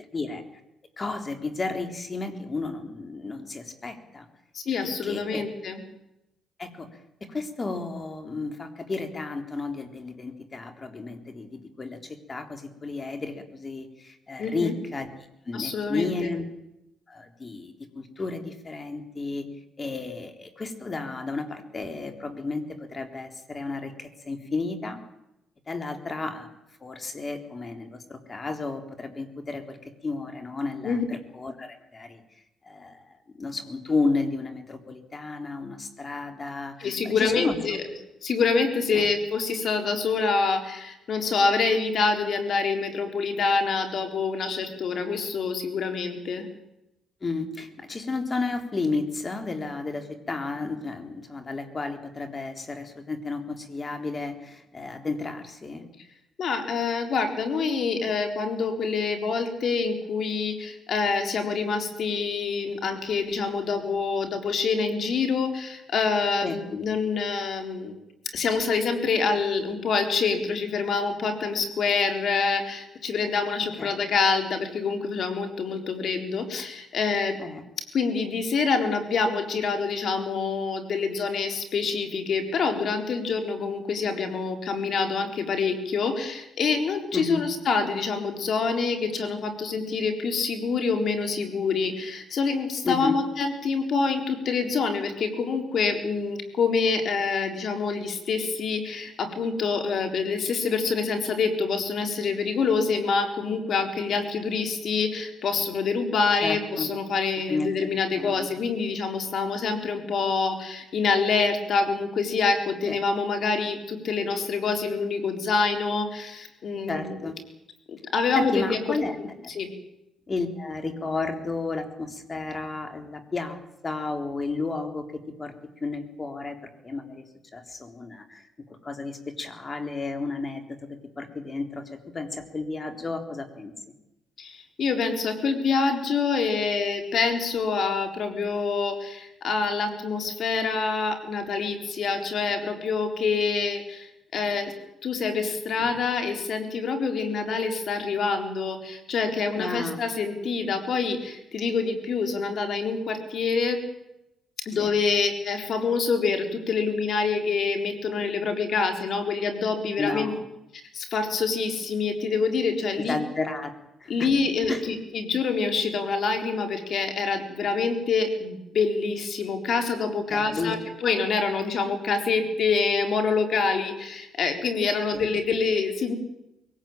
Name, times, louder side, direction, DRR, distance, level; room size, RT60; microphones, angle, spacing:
voice 1, 1.0-4.3 5.0-5.4 6.6-6.9 7.2-15.1 15.5-16.4 17.1-19.5 19.8-25.0 25.7-26.5 26.8-32.2 32.6-37.6 38.9-39.1 47.2-55.9 66.4-66.6 73.8-73.9 77.4-77.6 87.1-87.4 92.8-93.2 106.4-106.9 107.4-108.5 112.9-113.0 116.9-117.4 118.4-119.2 119.4-119.5 120.3-123.6 123.8-125.5 125.8-133.7 149.6-150.0 154.8-154.9 160.0-160.4 163.1-163.7 164.0-164.3 164.7-164.8 170.3-170.7 175.1-175.2, left 3 dB, 30° left, 6 dB, 3.6 m, -32 dB
voice 2, 4.5-5.8 14.4-14.7 15.5-16.3 30.8-31.0 36.8-37.8 38.2-46.5 56.4-67.9 68.3-77.4 77.9-117.2 117.9-119.7 134.4-144.7 145.0-153.8 154.7-160.3 160.9-163.1 164.1-176.2, left 4 dB, 60° left, 5 dB, 4.2 m, -26 dB
23.0 x 17.5 x 8.9 m, 0.88 s
cardioid pair, 90°, 0 cm